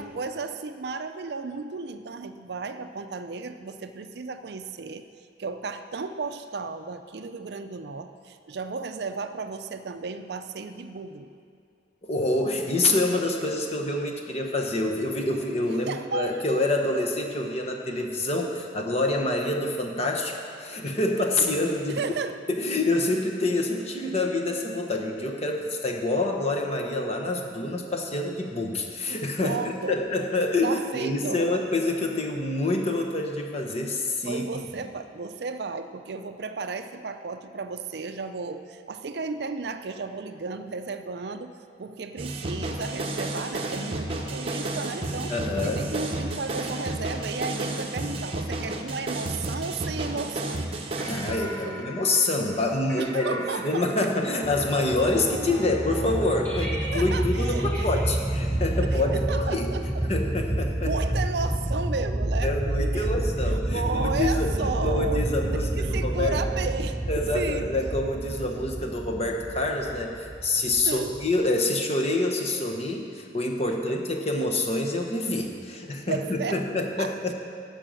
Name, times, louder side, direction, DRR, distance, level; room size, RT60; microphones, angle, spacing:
voice 1, 0.0-5.1 5.4-11.3 15.9-16.4 21.4-21.5 21.9-22.4 29.4-30.0 30.6-31.4 34.2-41.5 41.8-45.3 45.6-50.7 51.7-51.9 53.0-53.9 56.6-56.7 56.9-58.0 58.8-60.0 60.8-62.5 62.8-63.1 63.5-65.2 65.8-67.7 70.8-71.1 73.3-73.4 73.8-73.9 76.1-76.7 77.0-77.1, right 4 dB, 60° right, 9 dB, 0.5 m, -34 dB
voice 2, 12.1-22.0 22.5-29.6 29.9-34.4 45.3-45.8 51.1-59.7 60.1-61.2 62.4-64.5 64.8-66.4 67.1-77.3, left 2 dB, 35° left, 2 dB, 1.0 m, -27 dB
sound 1, 42.2-51.3, right 2 dB, 30° right, 0.8 m, -31 dB
sound 2, 51.0-59.9, equal, 10° left, 1.3 m, -40 dB
sound 3, 54.4-71.5, right 1 dB, 10° right, 0.4 m, -29 dB
12.0 x 5.4 x 7.6 m, 2.3 s
head